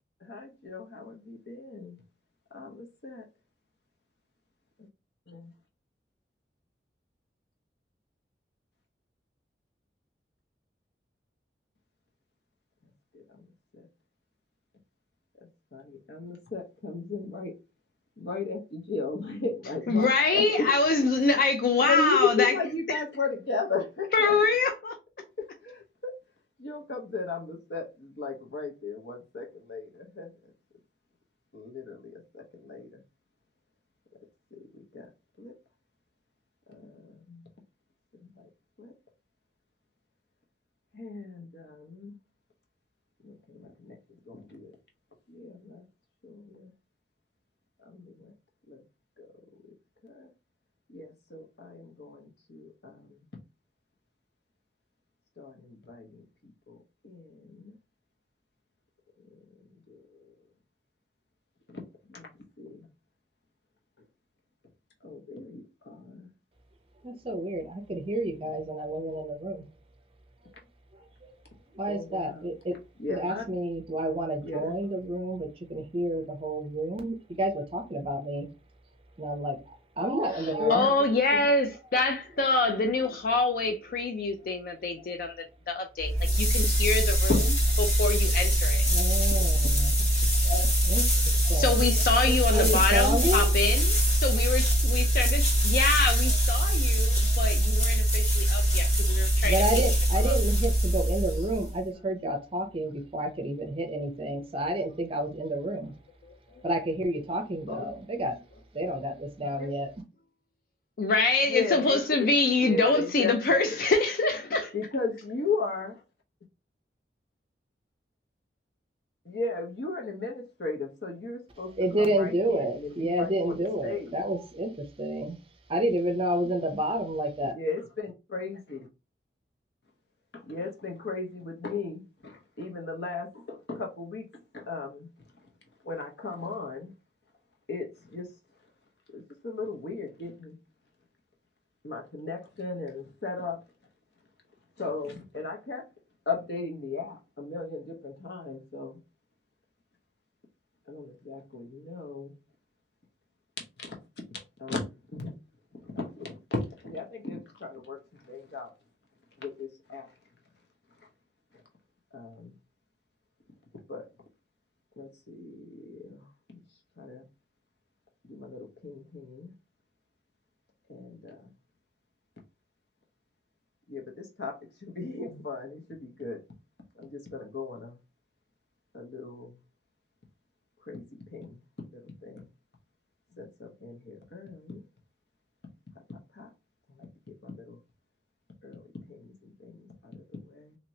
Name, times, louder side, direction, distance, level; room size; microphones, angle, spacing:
voice 1, 0.2-2.0 2.5-3.3 5.3-5.4 13.1-13.5 13.7-13.9 15.7-17.5 18.2-21.1 21.8-24.4 25.4-26.1 26.6-30.3 31.5-33.0 34.5-35.1 35.4-35.5 36.7-37.4 38.2-38.5 38.8-38.9 40.9-42.2 43.2-44.0 44.2-44.8 45.3-45.8 46.2-46.7 47.9-48.3 48.7-48.8 49.2-49.3 50.0-50.3 50.9-53.2 55.4-56.8 57.0-57.8 59.3-59.4 59.6-60.3 61.7-61.8 62.1-62.3 62.6-62.9 65.0-66.3 71.9-72.5 73.0-73.4 74.4-74.7 80.6-81.1 86.6-86.8 87.3-87.4 90.4-90.9 92.0-92.4 107.7-108.0 109.4-109.7 111.4-113.8 114.7-116.0 119.2-124.1 127.5-128.9 130.3-134.3 134.5-135.1 135.8-136.9 137.7-138.3 139.1-140.6 141.8-143.6 144.8-145.8 146.3-149.0 150.9-152.3 153.6-154.0 154.3-155.3 155.7-158.7 159.4-160.1 162.1-162.6 163.9-164.1 165.0-166.6 167.0-167.3 168.3-169.5 170.9-171.5 173.9-176.4 176.9-178.0 178.9-179.6 180.9-181.6 181.9-182.5 183.4-184.8 186.1-186.5 187.0-187.8 188.6-190.8, left 4 dB, 70° left, 0.9 m, -36 dB
voice 2, 19.9-22.5 24.1-25.0 80.7-85.4 85.7-87.3 87.9-88.9 91.4-99.6 111.0-114.7, left 3 dB, 50° left, 0.4 m, -25 dB
voice 3, 67.0-69.6 71.2-71.3 71.7-72.8 73.1-78.5 79.2-80.9 82.6-82.8 86.2-86.3 88.9-90.0 90.9-91.0 91.4-91.8 92.5-93.5 94.3-94.4 96.3-96.4 98.7-98.8 99.4-105.9 106.6-108.4 108.7-109.9 121.8-125.4 125.7-127.5, right 1 dB, 30° right, 0.6 m, -30 dB
sound 1, 86.0-101.8, right 1 dB, 35° left, 1.8 m, -23 dB
3.0 x 2.9 x 2.7 m
head